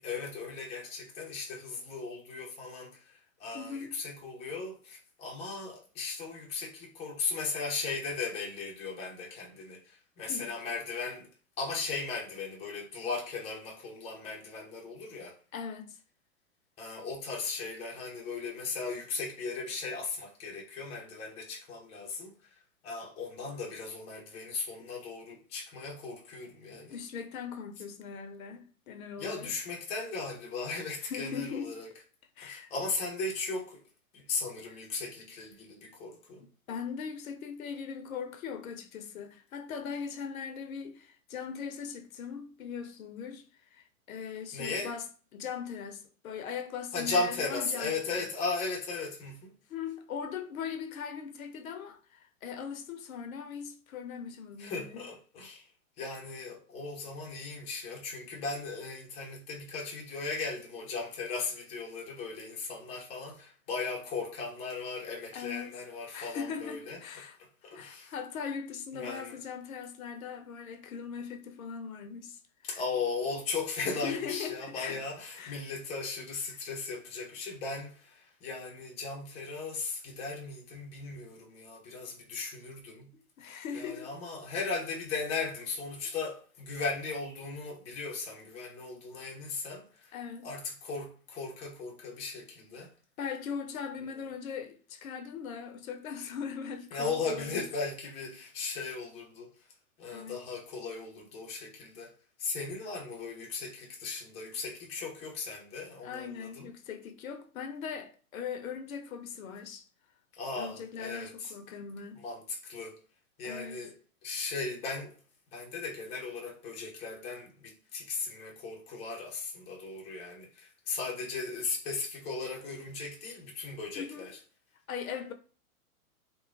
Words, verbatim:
Evet, öyle gerçekten, işte, hızlı oluyor falan, Hı aaa, hı. yüksek oluyor ama, işte, o yükseklik korkusu mesela şeyde de belli ediyor bende kendini. Hı hı. Mesela merdiven ama şey merdiveni, böyle duvar kenarına konulan merdivenler olur ya, Evet. aaa, o tarz şeyler, hani, böyle mesela yüksek bir yere bir şey asmak gerekiyor, merdivenle çıkmam lazım. Aaa, ondan da biraz o merdivenin sonuna doğru çıkmaya korkuyorum yani. Düşmekten korkuyorsun herhâlde genel Ya, olarak. düşmekten galiba, evet, genel olarak. Ama sende hiç yok sanırım yükseklikle ilgili bir korku. Bende yükseklikle ilgili bir korku yok açıkçası. Hatta daha geçenlerde bir cam terasa çıktım, biliyorsundur. Eee, şey Neye? bas cam teras, böyle ayak Ha, bastığın cam yerler falan teras. cam. Evet, evet. Aa, evet, evet. Hı hı. Hıh, orada böyle bir kalbim tekledi ama, eee, alıştım sonra ve hiç problem yaşamadım yani. Yani o zaman iyiymiş ya. Çünkü ben e, internette birkaç videoya geldim, o cam teras videoları, böyle insanlar falan. Bayağı korkanlar var, Evet. emekleyenler var falan böyle. Hatta yurt dışında bazı Yani cam teraslarda böyle kırılma efekti falan varmış. o, o çok fenaymış ya. Bayağı milleti aşırı stres yapacak bir şey. Ben yani cam teras gider miydim bilmiyorum ya. Biraz bir düşünürdüm. Yani ama herhalde bir denerdim. Sonuçta güvenli olduğunu biliyorsam, güvenli olduğuna eminsem Evet. artık kork korka korka bir şekilde. Belki o uçağa binmeden önce çıkardın da uçaktan sonra belki Ne olabilir, korkmazdı. belki bir şey olurdu. Ee, Evet. Daha kolay olurdu o şekilde. Senin var mı böyle yükseklik dışında? Yükseklik çok yok sende, onu Aynen, anladım. yükseklik yok. Ben de ö- örümcek fobisi var. Aa, Örümceklerden çok evet. korkarım ben. Mantıklı. Yani Evet. şey, ben bende de genel olarak böceklerden bir tiksinme, korku var aslında, doğru yani. Sadece spesifik olarak örümcek değil, bütün Hı hı. böcekler. Ay evet,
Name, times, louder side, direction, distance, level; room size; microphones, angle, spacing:
voice 1, 0.0-11.3 11.6-15.4 16.8-22.3 22.8-27.0 29.2-31.9 32.4-33.8 34.1-36.4 44.5-44.9 46.9-49.5 54.6-55.6 56.0-67.0 67.4-68.1 68.9-69.4 72.6-83.1 83.7-90.1 90.4-92.9 94.1-94.3 96.9-99.5 100.0-102.1 102.4-106.7 110.3-111.5 112.1-113.0 113.4-114.0 114.2-115.1 115.5-124.4, left 4 dB, 15° left, 0.5 m, -37 dB
voice 2, 3.5-4.0 10.3-10.5 15.5-16.0 26.9-29.6 31.0-31.7 32.4-32.7 36.4-45.0 45.3-48.2 49.7-55.0 65.3-65.8 66.1-67.4 67.7-72.8 73.9-75.0 75.4-75.6 83.1-84.1 86.1-86.2 90.1-90.5 93.2-97.6 100.1-100.5 106.0-109.8 110.6-112.2 113.4-113.9 124.0-124.3 124.9-125.3, left 6 dB, 70° left, 0.6 m, -40 dB
2.9 x 2.0 x 2.4 m
hypercardioid pair, 115°, 43 cm